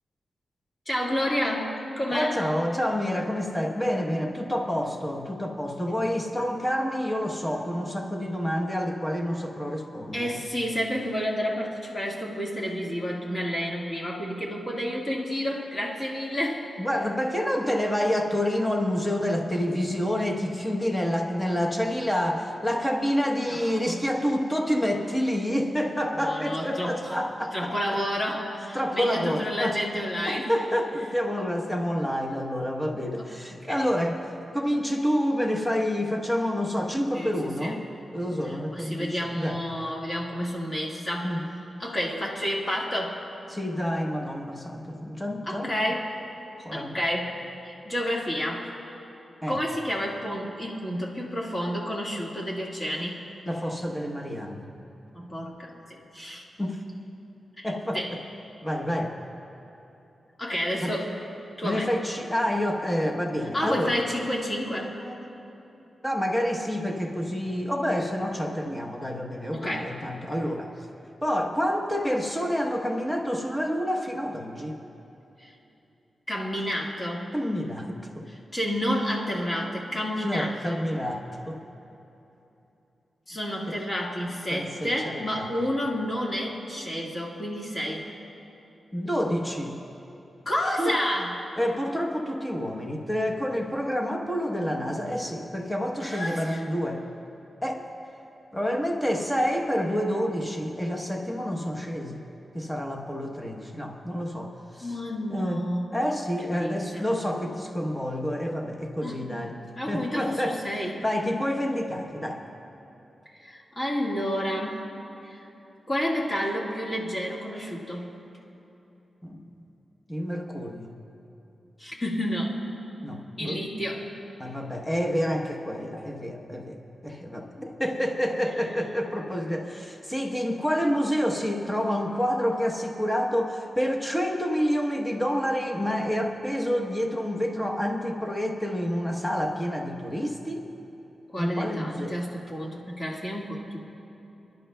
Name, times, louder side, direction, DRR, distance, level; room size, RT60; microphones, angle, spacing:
voice 1, 0.8-2.4 10.1-16.6 23.5-24.0 26.2-27.2 27.5-30.5 33.2-33.3 33.6-33.9 37.1-37.7 38.4-41.3 41.8-43.2 45.5-46.0 46.7-48.7 49.5-53.2 55.1-56.4 57.6-58.1 60.4-61.1 61.6-61.9 63.5-65.0 69.5-69.9 75.4-75.5 76.3-77.3 78.3-80.9 83.3-88.1 90.4-91.5 96.1-96.6 104.8-106.0 106.6-107.1 109.0-109.3 109.8-111.0 113.4-114.8 115.2-115.4 115.9-118.1 121.8-122.6 123.4-124.1 127.3-127.8 141.3-143.8, equal, 25° left, -2 dB, 1.7 m, -30 dB
voice 2, 2.1-10.4 16.8-27.7 28.7-29.8 30.2-34.2 34.5-37.8 38.1-39.6 41.2-41.4 43.5-45.7 46.6-47.0 49.4-49.6 53.5-54.7 56.6-56.8 57.6-58.2 58.6-59.2 60.8-61.0 61.6-64.0 65.0-65.3 66.0-70.7 71.2-74.8 77.3-78.2 80.2-81.6 83.7-83.8 84.5-85.5 88.9-89.8 90.8-90.9 91.6-97.0 97.6-97.8 98.5-102.2 102.5-104.9 105.3-105.6 105.9-109.5 109.9-110.6 111.0-112.4 119.2-119.4 120.1-120.9 123.0-123.6 124.4-140.7 141.4-142.1, equal, 10° left, 2 dB, 0.9 m, -28 dB
26.5 x 10.5 x 2.2 m, 3.0 s
wide cardioid pair, 115°, 0 cm